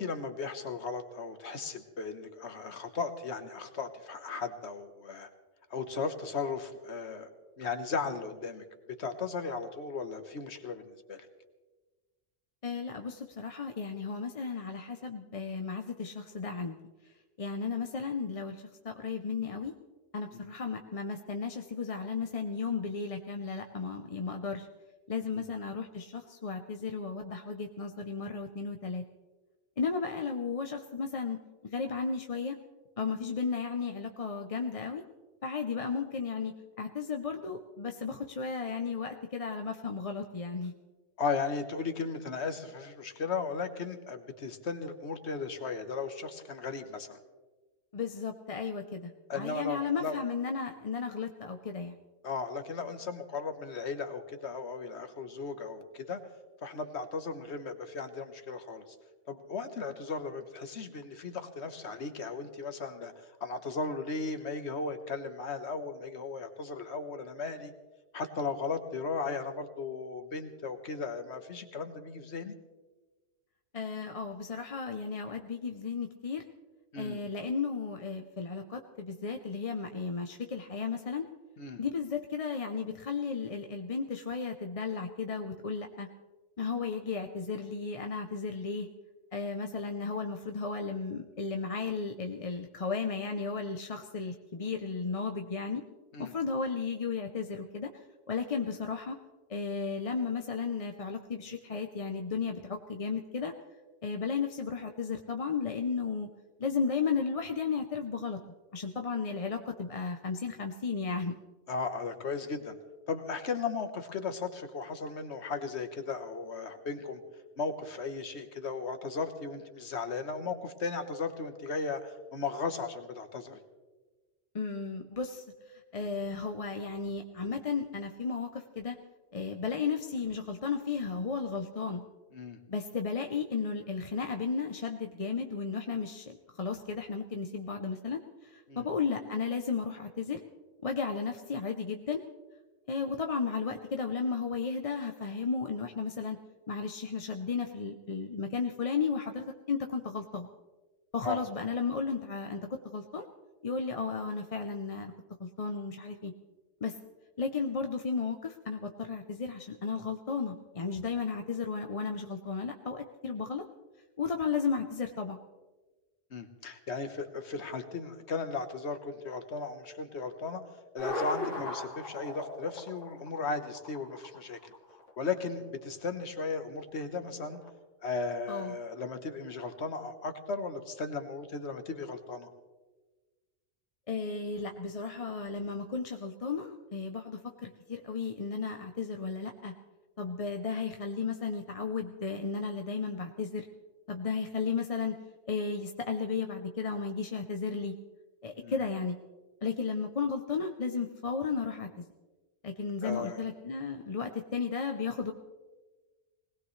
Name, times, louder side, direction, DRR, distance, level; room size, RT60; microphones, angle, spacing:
voice 1, 0.0-5.3 5.7-7.3 7.6-8.6 9.0-11.3 20.3-20.4 25.3-25.4 41.2-47.2 49.3-50.2 52.2-56.2 56.6-58.8 59.3-63.1 63.4-67.7 68.1-72.5 76.9-77.2 81.6-81.8 96.1-96.3 111.7-112.8 113.1-117.2 117.6-123.6 132.3-132.6 138.7-138.9 151.2-151.4 166.3-170.6 170.9-174.7 175.2-177.6 178.0-182.5 198.6-198.7 203.0-203.4, left 4 dB, 65° left, 8 dB, 1.5 m, -36 dB
voice 2, 12.6-16.8 17.4-18.6 18.8-19.8 20.1-24.7 25.1-29.0 29.8-32.6 33.0-35.0 35.4-40.7 47.9-52.0 73.7-76.5 77.0-81.3 81.8-86.1 86.6-88.9 89.3-95.8 96.2-99.2 99.5-103.5 104.0-106.3 106.6-108.4 108.7-111.4 124.5-129.0 129.3-132.0 132.7-140.4 140.8-142.2 142.9-146.4 146.7-150.5 151.1-153.3 153.6-155.1 155.4-156.3 156.8-157.0 157.4-163.7 164.2-165.4 178.5-178.7 184.1-189.7 190.2-193.7 194.1-195.2 195.5-198.0 198.4-199.2 199.6-202.0 202.6-205.3, left 5 dB, 35° left, 5 dB, 0.7 m, -34 dB
sound 1, 171.0-175.9 177.2-177.7, left 2 dB, 85° left, 2.1 m, -38 dB
20.5 x 19.0 x 3.2 m, 1.3 s
omnidirectional pair, 1.2 m